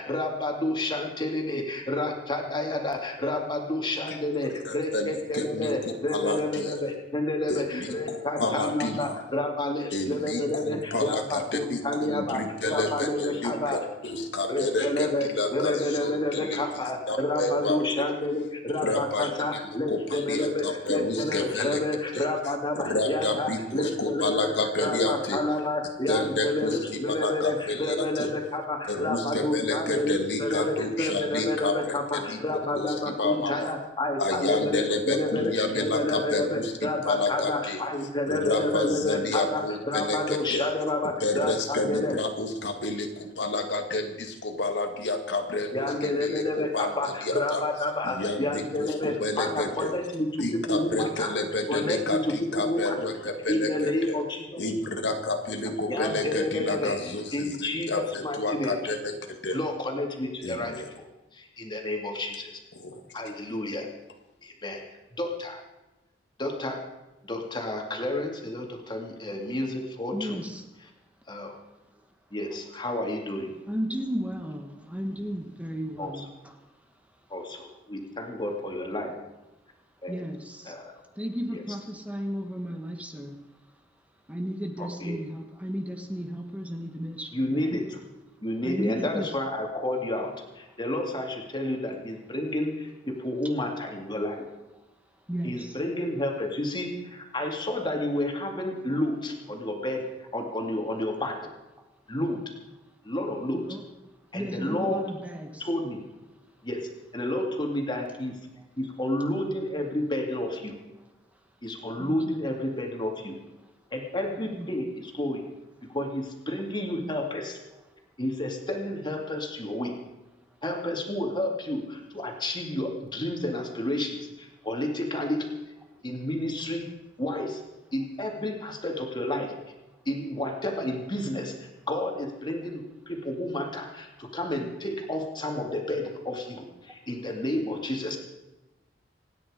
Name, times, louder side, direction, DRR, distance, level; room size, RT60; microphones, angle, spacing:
voice 1, 0.0-13.9 14.5-42.2 45.7-51.3 51.7-53.0 53.5-54.6 55.9-57.0 57.3-58.7 59.5-61.0 61.3-62.6 63.1-63.9 64.4-64.8 65.2-65.6 66.4-66.8 67.2-70.4 71.3-71.5 72.3-73.5 76.0-76.3 77.3-79.1 80.0-80.2 80.7-80.9 81.5-81.6 84.8-85.2 87.3-88.0 88.4-94.4 95.4-101.4 102.1-102.4 103.0-103.6 104.3-105.0 105.6-106.0 106.6-108.4 108.8-110.8 111.6-113.4 113.9-115.4 115.9-117.6 118.2-119.9 120.6-125.5 126.0-126.8 127.2-127.6 127.9-129.5 130.1-138.2, left 1 dB, 25° left, 2 dB, 2.3 m, -30 dB
voice 2, 4.6-6.7 7.5-9.0 9.9-16.6 17.1-18.0 18.8-19.3 19.9-21.8 22.1-22.2 22.7-25.4 26.1-28.3 28.9-33.7 34.2-37.8 38.3-40.7 41.2-46.4 46.7-47.6 48.1-49.9 50.4-54.2 54.6-59.6 60.4-60.9 62.8-63.0, left 2 dB, 80° left, 4 dB, 1.9 m, -30 dB
voice 3, 70.1-70.6 73.7-76.5 80.1-80.7 81.2-83.4 84.3-87.8 88.6-89.3 95.3-95.8 103.5-103.8 104.3-105.6 112.0-112.4 114.5-114.7, equal, 10° right, 5 dB, 1.2 m, -34 dB
26.0 x 9.7 x 5.0 m, 1.0 s
head